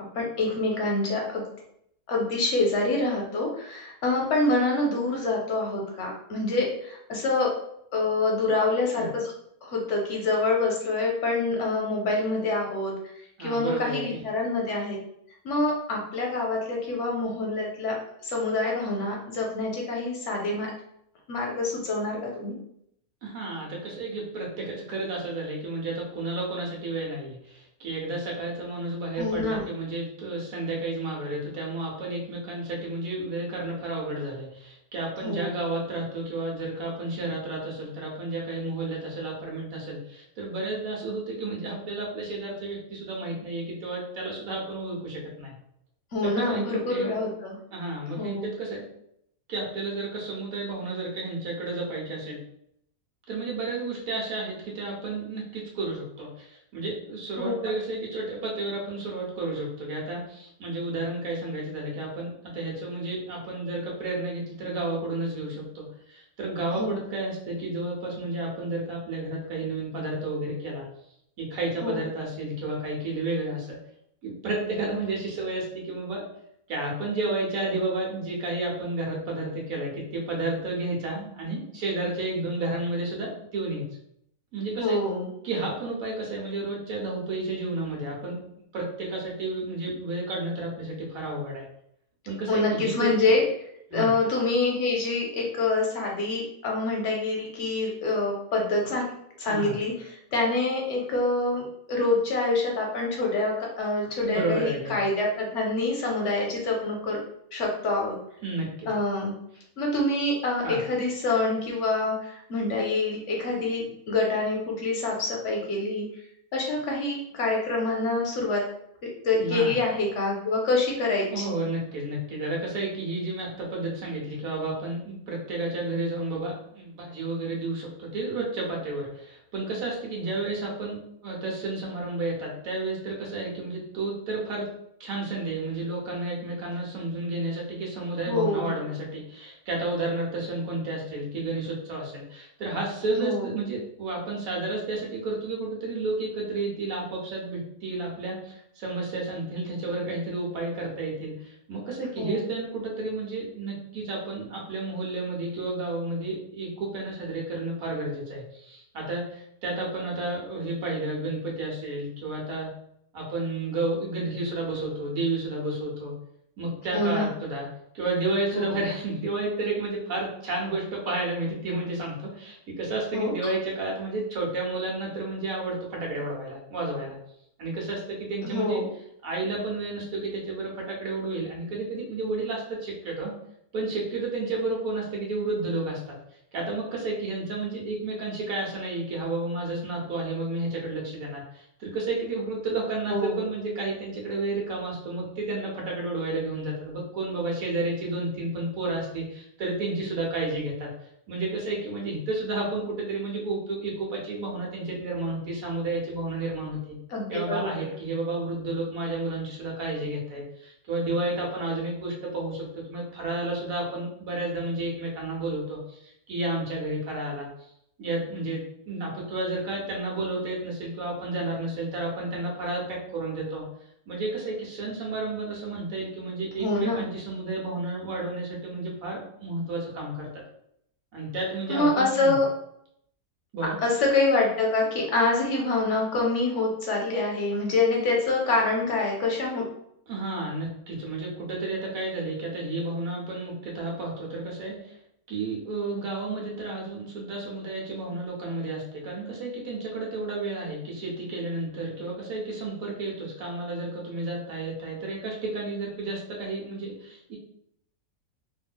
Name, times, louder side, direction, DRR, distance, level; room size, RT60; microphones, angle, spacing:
voice 1, 0.1-1.4 2.1-7.5 7.9-9.2 9.6-12.9 13.4-15.0 15.4-18.0 18.2-20.7 21.3-22.6 29.2-29.6 35.2-35.5 46.1-47.6 48.2-48.5 57.4-57.5 66.7-67.0 71.8-72.0 84.8-85.3 92.5-93.4 93.9-99.1 99.4-99.9 100.3-101.6 101.9-107.2 107.5-108.2 108.9-109.3 109.8-116.0 116.5-118.6 119.0-121.4 138.3-138.7 143.1-143.5 152.2-152.4 166.9-167.3 168.5-168.8 173.1-173.3 178.4-178.9 193.1-193.4 207.1-207.8 226.6-227.0 231.7-232.5 233.8-239.6, left 2 dB, 65° left, 0 dB, 0.8 m, -26 dB
voice 2, 13.4-14.2 23.2-45.5 46.2-47.1 47.7-48.8 49.5-52.4 53.3-70.9 71.4-73.8 74.2-76.2 76.7-83.8 84.5-85.0 85.4-88.4 88.7-91.6 92.3-93.3 93.9-94.1 99.5-99.7 104.2-104.9 108.4-108.9 110.6-110.8 119.4-119.8 121.3-134.7 135.0-162.7 163.1-166.1 166.6-167.7 167.9-177.2 177.6-178.8 179.2-183.3 183.7-186.2 186.5-200.9 201.3-207.0 207.3-217.5 218.0-223.7 224.1-230.4 231.1-232.4 233.5-233.8 240.1-244.9 245.3-257.4, right 2 dB, 75° right, -2 dB, 1.2 m, -31 dB
3.0 x 2.5 x 2.2 m, 0.72 s
omnidirectional pair, 1.5 m